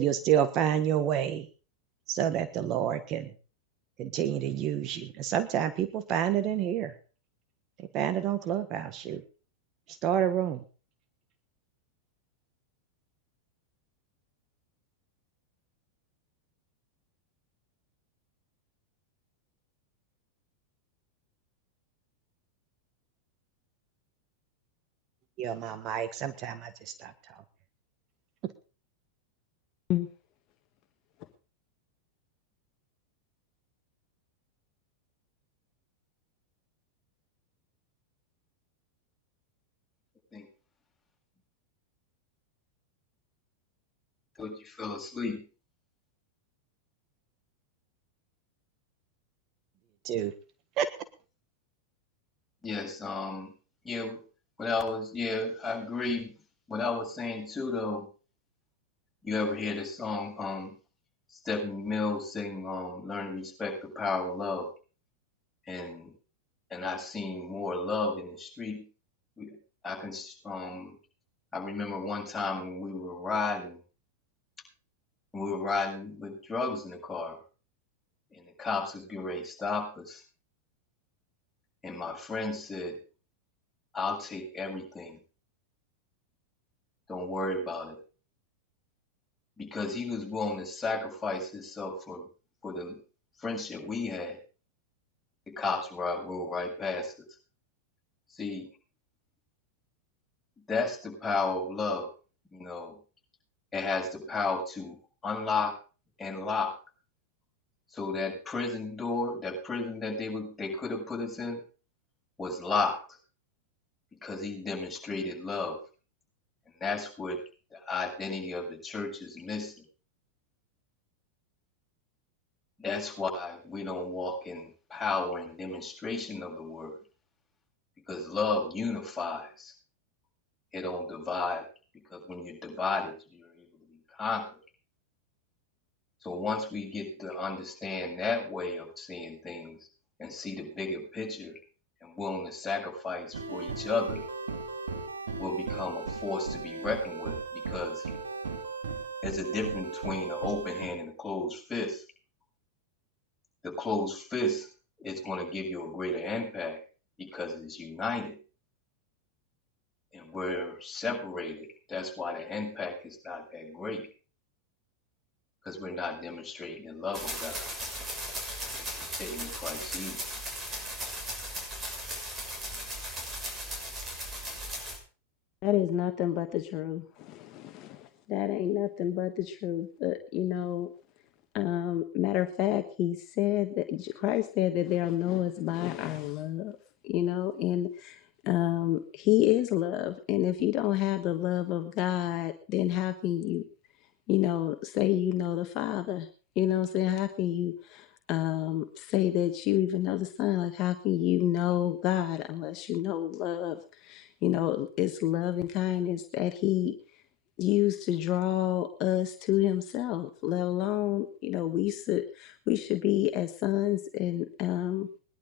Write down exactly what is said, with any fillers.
you'll still find your way so that the Lord can continue to use you. And sometimes people find it in here. They find it on Clubhouse. Shoot. Start a room. Yeah, my mic. Sometimes I just stop talking. Thought you fell asleep. Too. Yes. Um. Yeah. What I was. Yeah. I agree. What I was saying too, though. You ever hear the song? Um. Stephanie Mills sing. Um. Learn to respect the power of love. And and I seen more love in the street. I can. Um. I remember one time when we were riding. We were riding with drugs in the car, and the cops was getting ready to stop us. And my friend said, "I'll take everything. Don't worry about it." Because he was willing to sacrifice himself for, for the friendship we had. The cops rode, rode right past us. See, that's the power of love. You know, it has the power to unlock and lock. So that prison door, that prison that they would they could have put us in, was locked because he demonstrated love. And that's what the identity of the church is missing. That's why we don't walk in power and demonstration of the word. Because love unifies. It don't divide. Because when you're divided, you're able to be conquered. So once we get to understand that way of seeing things and see the bigger picture and willing to sacrifice for each other, we'll become a force to be reckoned with, because there's a difference between an open hand and a closed fist. The closed fist is going to give you a greater impact because it's united. And we're separated. That's why the impact is not that great. Because we're not demonstrating the love of God in Christ Jesus. That is nothing but the truth. That ain't nothing but the truth. But, you know, um, matter of fact, he said that Christ said that they'll know us by our love, you know, and um, he is love. And if you don't have the love of God, then how can you, you know, say you know the Father? You know what I'm saying? How can you um, say that you even know the Son? Like, how can you know God unless you know love? You know, it's love and kindness that he used to draw us to himself, let alone, you know, we should, we should be as sons and um,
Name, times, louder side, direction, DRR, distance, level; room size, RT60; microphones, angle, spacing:
voice 1, 0.0-1.5 2.1-3.3 4.0-6.9 7.9-9.2 10.0-10.6 25.4-26.7 27.0-27.1 28.4-28.5 50.0-50.3 50.8-50.9, right 10 dB, 45° right, 11 dB, 1.4 m, -28 dB
voice 2, 44.4-45.4 52.6-53.5 53.8-54.2 54.6-56.4 56.7-58.1 59.2-60.7 61.3-64.7 65.7-66.1 66.7-68.9 69.4-69.6 69.8-71.0 71.5-73.8 75.3-77.4 78.3-80.2 81.8-83.0 83.9-85.2 87.1-88.0 89.6-92.3 92.6-93.0 93.4-94.4 95.5-97.3 98.3-98.7 100.6-102.1 102.5-103.0 103.7-105.8 106.2-106.8 107.9-111.6 112.4-113.0 114.1-115.8 116.8-117.4 117.7-119.9 122.8-127.0 128.1-129.7 130.7-131.7 132.1-134.6 136.2-139.8 140.2-141.6 142.0-144.2 145.4-148.1 149.2-152.0 153.6-154.7 155.0-156.8 157.2-158.4 160.1-164.1 165.6-167.7 169.0-170.2, left 3 dB, 10° left, -2 dB, 7.7 m, -34 dB
sound 1, 143.3-150.9, right 4 dB, 85° right, 2.6 m, -36 dB
sound 2, 167.1-175.0, equal, 20° right, 6.4 m, -37 dB
voice 3, 175.6-180.9 181.5-186.8 187.0-193.6 194.3-196.3 196.5-207.0 207.6-215.1, left 13 dB, 45° left, 6 dB, 1.3 m, -29 dB
20.5 x 11.5 x 3.9 m, 0.35 s
hypercardioid pair, 100°, 0 cm